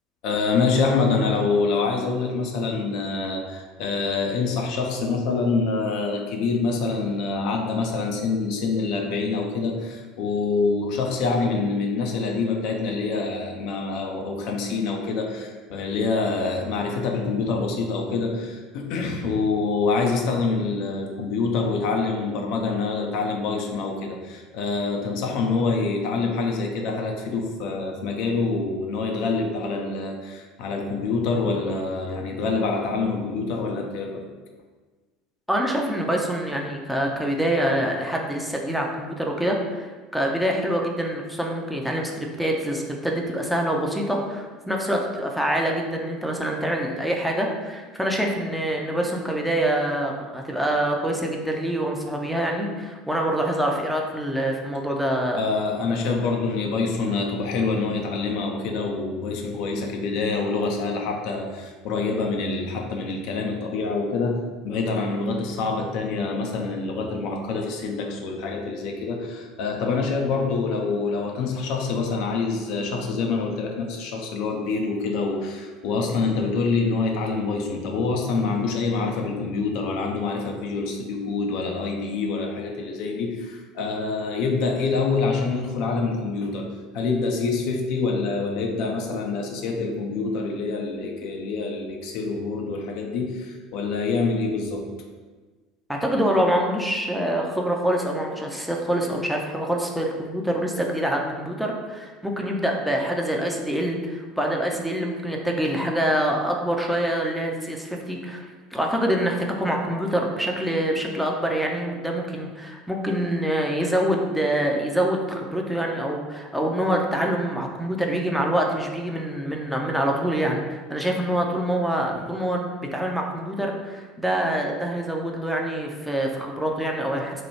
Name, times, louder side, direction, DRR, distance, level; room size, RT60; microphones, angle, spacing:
voice 1, 0.2-34.3 55.4-94.9 122.1-122.2, left 4 dB, 55° left, 2 dB, 0.4 m, -26 dB
voice 2, 35.5-39.9 40.1-55.4 95.9-108.4 108.7-127.4, right 1 dB, ahead, 0 dB, 0.5 m, -25 dB
3.1 x 2.2 x 4.2 m, 1.4 s
figure-of-eight pair, 70°, 0 cm